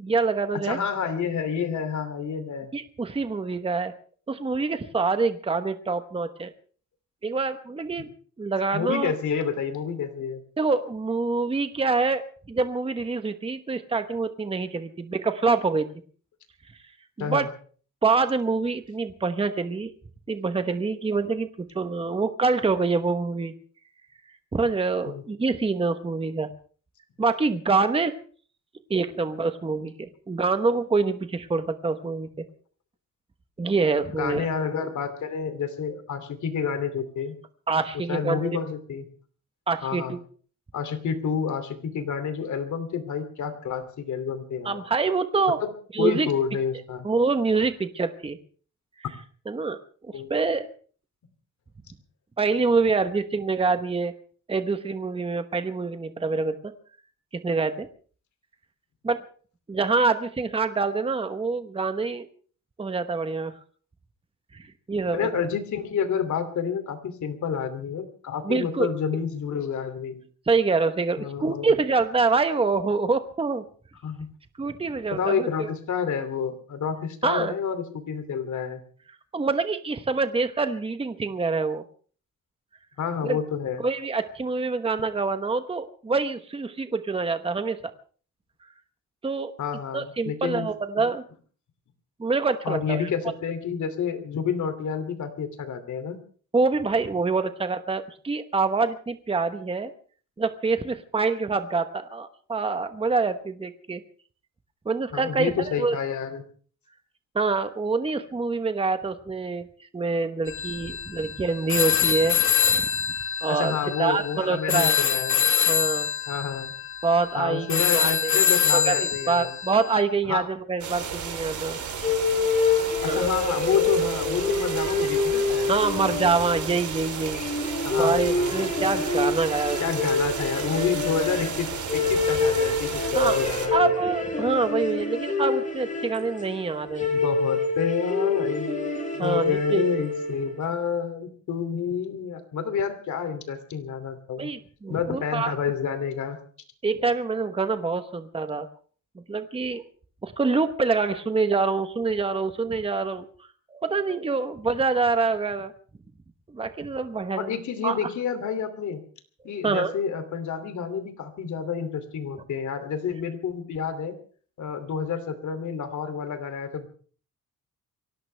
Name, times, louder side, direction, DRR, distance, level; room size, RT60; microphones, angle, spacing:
voice 1, 0.0-0.8 2.7-3.9 4.3-6.5 7.2-8.1 8.4-9.1 10.6-15.9 17.2-17.5 18.0-19.9 20.3-21.5 21.7-23.5 24.5-26.5 27.2-28.1 28.9-32.3 33.6-34.5 37.7-38.6 39.7-40.2 44.6-45.6 45.9-46.3 47.0-48.4 49.5-49.8 50.0-50.7 52.4-54.1 54.5-56.5 57.4-57.9 59.0-59.2 59.7-62.3 62.8-63.5 64.5-65.4 68.4-68.9 70.5-73.6 74.6-75.7 77.2-77.5 79.3-81.8 83.2-83.4 83.8-87.8 89.2-89.5 89.9-91.2 92.2-93.1 96.5-99.9 100.4-104.0 104.8-105.9 107.3-109.7 109.9-112.4 112.7-112.9 113.4-114.9 115.7-116.1 117.0-118.4 118.7-121.8 123.0-123.3 125.7-127.4 128.0-130.1 133.1-133.4 133.7-137.1 139.2-139.8 144.4-145.5 146.8-148.7 149.3-149.8 150.2-153.2 153.7-155.7 156.5-157.5 157.8-158.0 159.6-159.9 164.6-164.7, right 4 dB, 20° right, 9 dB, 1.1 m, -25 dB
voice 2, 0.6-2.7 8.7-10.4 17.2-17.5 25.0-25.2 34.1-37.3 37.9-39.1 39.8-40.1 40.7-44.8 45.6-45.7 46.0-47.1 50.1-50.3 65.1-70.2 71.2-71.8 74.0-74.3 75.1-78.8 83.0-83.8 89.6-90.7 91.0-91.1 92.6-96.2 105.1-106.5 113.5-115.5 116.3-116.7 117.3-119.6 120.3-120.5 123.0-125.7 127.8-129.0 129.8-133.9 137.1-138.9 139.1-144.5 144.9-146.4 157.3-159.0 159.4-164.2 164.6-166.9, left 7 dB, 70° left, 9 dB, 2.9 m, -29 dB
sound 1, 110.5-120.0, left 8 dB, 45° left, 1.2 m, -24 dB
sound 2, 120.8-133.7, right 7 dB, 70° right, 3.8 m, -34 dB
sound 3, 122.0-140.5, left 3 dB, 25° left, 5.5 m, -26 dB
23.5 x 17.5 x 3.4 m, 0.43 s
wide cardioid pair, 145°, 30 cm